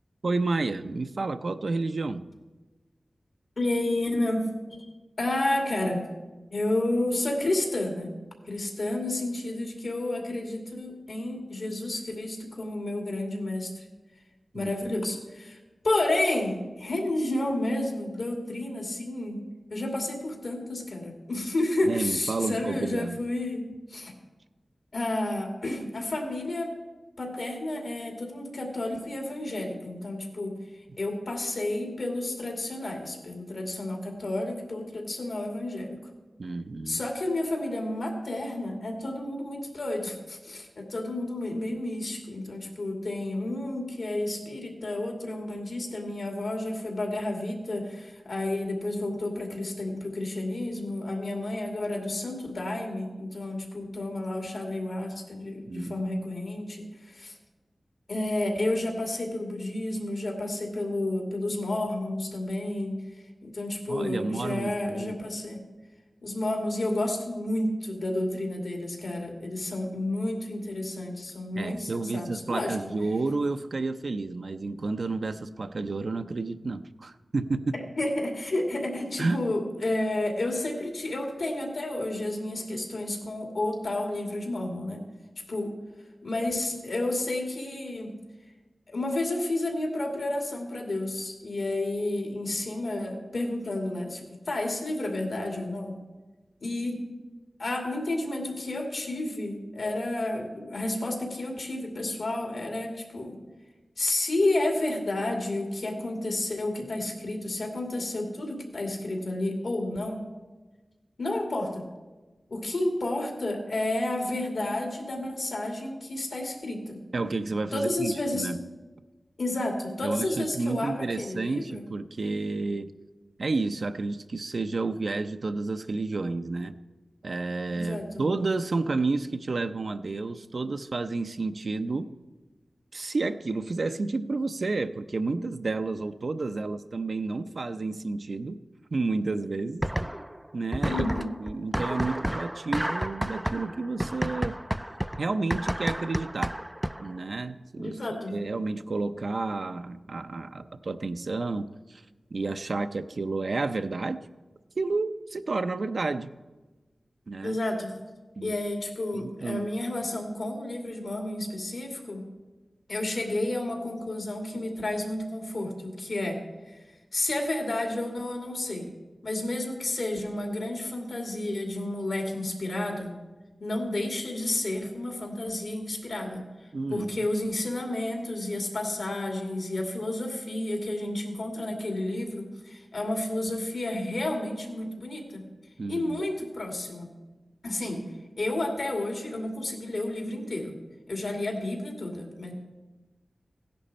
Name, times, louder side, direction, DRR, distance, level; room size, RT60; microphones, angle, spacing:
voice 1, 0.2-2.2 14.5-14.7 21.8-23.2 36.4-37.0 55.7-56.1 63.9-65.2 71.5-77.8 79.2-79.5 117.1-118.6 120.0-122.9 123.4-126.8 127.2-132.1 132.9-138.6 138.9-139.8 140.5-144.6 145.2-146.6 147.0-148.0 148.3-152.0 152.3-154.2 154.8-156.3 157.3-157.6 158.4-158.6 159.1-159.7 176.7-177.3 185.8-186.2, right 3 dB, 70° right, 9 dB, 0.6 m, -30 dB
voice 2, 3.6-4.8 5.2-6.0 6.5-8.1 8.5-13.8 14.5-15.6 15.8-19.4 19.7-24.1 24.9-26.7 27.2-30.5 31.0-36.0 36.9-57.4 58.1-63.0 63.4-65.6 66.2-72.8 77.7-85.0 85.5-85.7 86.2-88.1 88.9-94.2 94.5-95.9 96.6-97.0 97.6-103.4 104.0-110.2 111.2-111.8 112.5-117.0 117.7-118.5 119.4-121.8 127.7-128.2 140.8-141.3 147.8-148.3 157.4-157.9 158.4-162.2 162.9-166.4 166.6-166.8 167.1-168.9 169.2-173.1 173.6-176.4 176.9-185.4 185.9-187.1 187.6-188.0 188.4-190.7 191.1-192.5, left 1 dB, 80° left, 1 dB, 2.5 m, -31 dB
sound 1, 139.8-140.4 140.7-147.2, equal, 10° right, 0.3 m, -31 dB
16.5 x 10.5 x 4.3 m, 1.2 s
wide cardioid pair, 75°, 0 cm